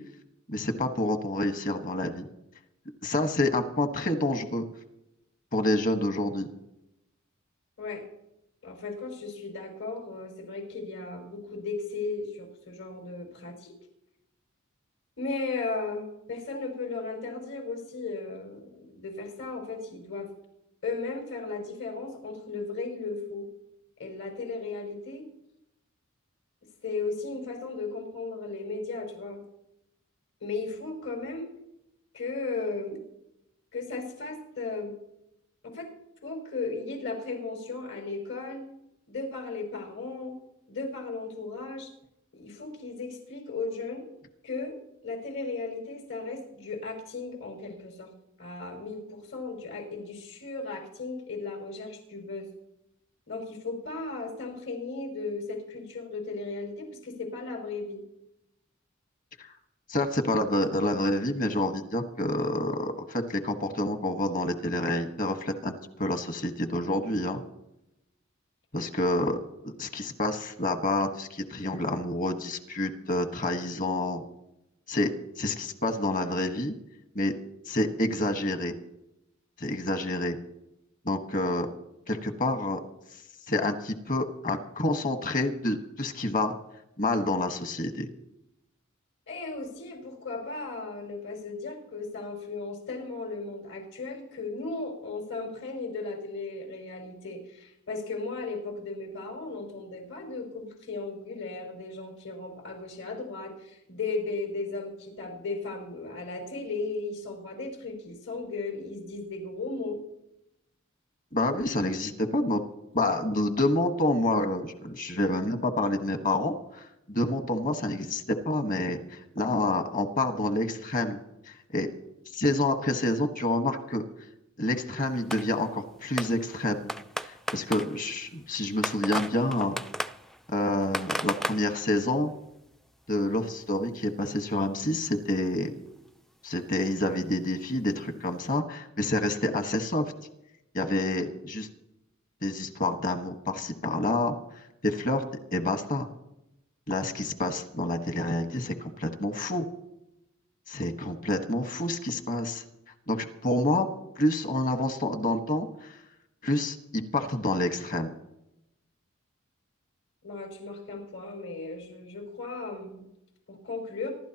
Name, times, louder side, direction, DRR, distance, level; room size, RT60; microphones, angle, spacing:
voice 1, 0.5-2.3 3.0-4.6 5.5-6.5 59.9-67.4 68.7-69.4 69.6-74.2 74.9-76.7 77.1-77.3 77.7-78.7 79.6-80.4 81.0-81.7 82.1-82.8 83.5-86.5 87.0-88.1 111.3-112.6 112.9-121.9 122.3-124.0 124.6-126.8 127.2-129.8 130.5-132.3 133.1-135.7 136.4-140.1 140.7-141.7 142.4-144.3 144.8-146.1 146.9-149.6 150.7-152.6 153.1-153.9 154.2-156.0 156.4-158.1, left 1 dB, 40° left, 7 dB, 1.5 m, -28 dB
voice 2, 8.6-13.8 15.2-20.3 20.8-23.5 24.0-25.3 26.8-29.4 30.4-31.5 32.1-33.0 33.7-34.9 35.6-35.9 36.2-38.7 39.1-40.3 40.7-41.9 42.3-44.0 44.4-44.7 45.0-48.1 48.4-52.5 53.3-58.0 89.3-110.0 160.2-163.1 163.5-164.1, left 3 dB, 70° left, 1 dB, 5.7 m, -36 dB
sound 1, 125.0-125.7 126.2-132.3 133.1-133.2 133.5-133.6 134.0-134.1 135.5-135.6 136.1-136.2 137.6-137.7 138.5-138.6, equal, ahead, 0.4 m, -35 dB
26.5 x 12.5 x 3.0 m, 0.85 s
head